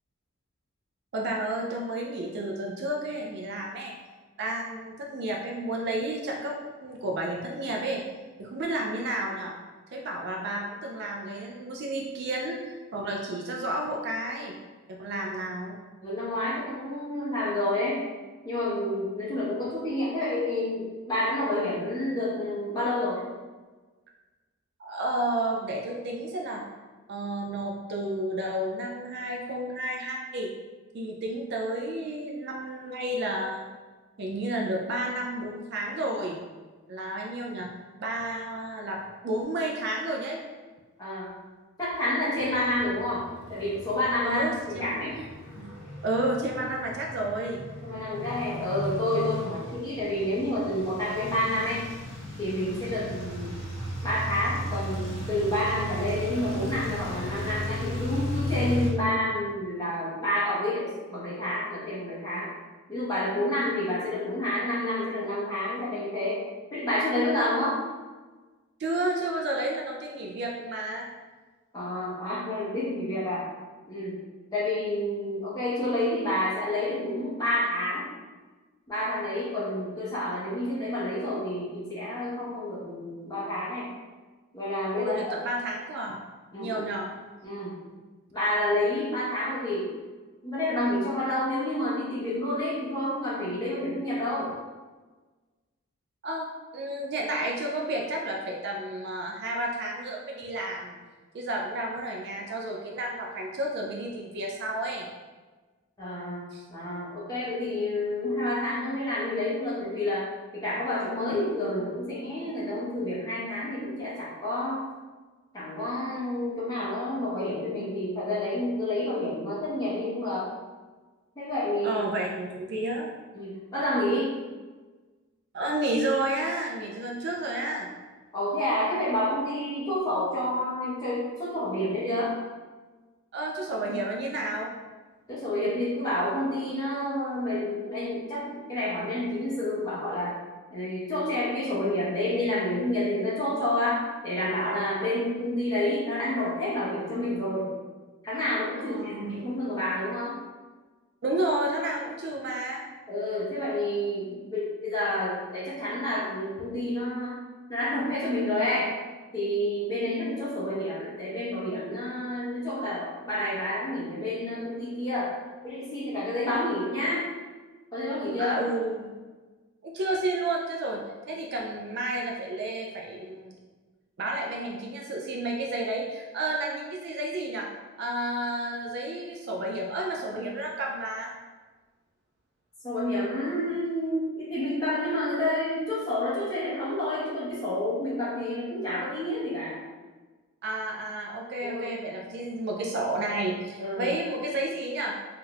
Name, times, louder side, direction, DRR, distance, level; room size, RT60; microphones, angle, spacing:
voice 1, 1.1-3.9 4.4-6.5 6.8-8.0 8.4-9.5 9.9-14.5 14.9-15.7 24.8-26.6 27.1-30.5 30.9-33.6 34.2-36.4 36.9-37.7 38.0-39.0 39.2-40.4 44.2-45.0 45.6-45.7 46.0-47.6 52.9-53.1 68.8-71.1 85.0-86.2 86.6-87.1 96.2-96.5 96.7-101.0 101.3-105.1 106.5-106.6 121.8-123.1 125.5-127.9 133.3-134.7 148.8-149.5 151.2-152.8 168.4-169.1 169.8-173.5 174.2-177.7 178.0-181.3 190.6-195.2, right 1 dB, 50° right, 0 dB, 0.3 m, -31 dB
voice 2, 15.1-15.4 16.0-18.0 18.4-23.2 41.0-41.3 41.8-43.2 43.5-45.2 47.8-51.9 52.4-53.5 54.0-62.5 62.9-66.4 66.7-67.8 71.7-73.5 73.9-74.2 74.5-78.1 78.9-83.9 84.5-85.2 86.5-86.8 87.4-87.8 88.3-89.9 90.4-94.5 106.0-110.3 110.5-114.8 115.5-120.5 121.4-122.0 123.3-124.3 128.3-132.3 135.3-140.3 140.7-147.7 148.2-150.3 153.1-157.3 157.7-158.9 159.3-165.3 165.6-167.2 167.9-168.6 182.8-189.8 191.6-191.9 193.8-194.1, left 1 dB, 15° left, -9 dB, 1.0 m, -29 dB
sound 1, 42.4-58.9, left 1 dB, 70° left, 1.2 m, -36 dB
3.5 x 2.7 x 2.3 m, 1.3 s
head